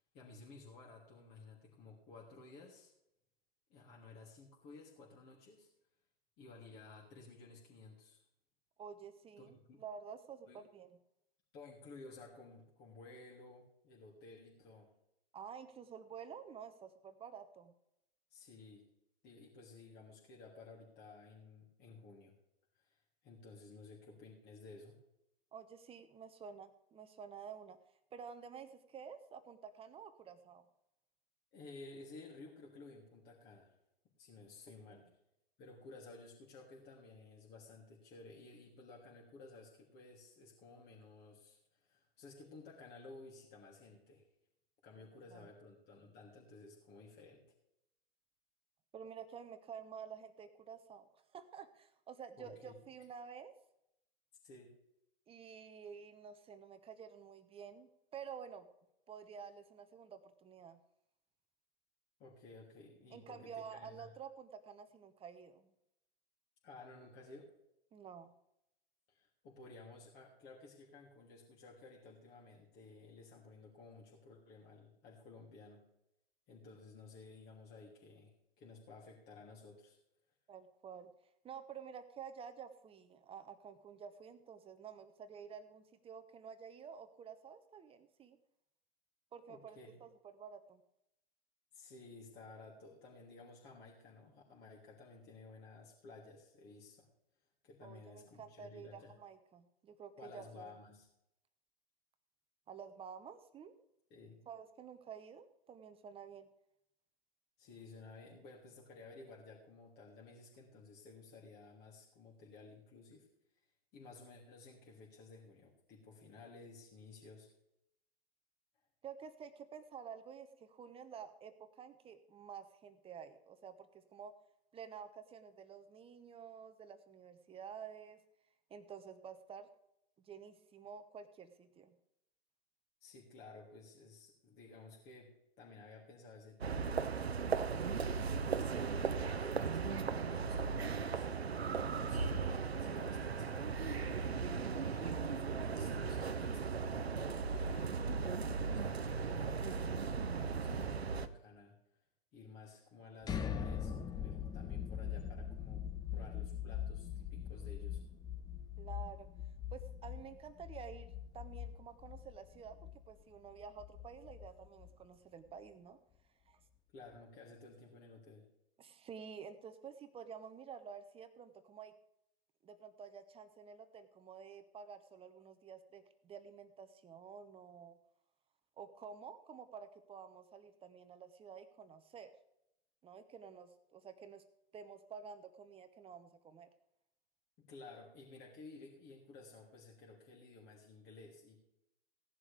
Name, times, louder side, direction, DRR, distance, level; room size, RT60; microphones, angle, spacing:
voice 1, 0.1-2.9 3.7-5.7 6.4-8.2 9.4-9.8 10.4-10.6 11.5-14.9 18.3-18.9 19.2-22.3 22.7-25.0 31.5-33.7 34.2-35.1 35.6-44.2 44.8-47.4 52.4-52.7 54.4-54.7 62.2-64.1 66.6-67.5 69.1-75.9 76.5-80.0 89.5-90.0 91.7-97.1 97.6-99.1 100.2-101.1 104.1-104.4 107.6-113.3 113.9-117.5 133.0-135.3 135.6-137.0 137.7-141.3 141.9-148.2 148.7-151.8 152.3-155.9 156.1-158.0 166.9-168.5 187.6-191.6, left 3 dB, 35° left, -3 dB, 3.0 m, -55 dB
voice 2, 8.8-11.0 15.3-17.7 25.5-27.8 28.1-30.6 34.9-35.0 45.3-45.5 48.9-51.1 51.3-53.5 55.3-58.7 59.1-60.8 63.1-65.7 67.9-68.3 80.5-81.1 81.4-88.4 89.3-90.8 97.8-100.7 102.7-103.7 104.5-106.5 119.0-124.3 124.7-128.2 128.7-129.7 130.2-131.9 158.8-159.3 159.7-161.1 161.3-166.0 166.5-166.6 168.8-171.9 172.6-178.0 178.8-182.3 183.0-184.4 184.7-186.7, right 7 dB, 20° right, 10 dB, 0.9 m, -51 dB
sound 1, 136.6-151.3, right 5 dB, 85° right, 0.8 m, -37 dB
sound 2, 153.2-165.0, left 9 dB, 15° left, 0.6 m, -42 dB
17.5 x 11.0 x 3.5 m, 0.81 s
figure-of-eight pair, 105°, 31 cm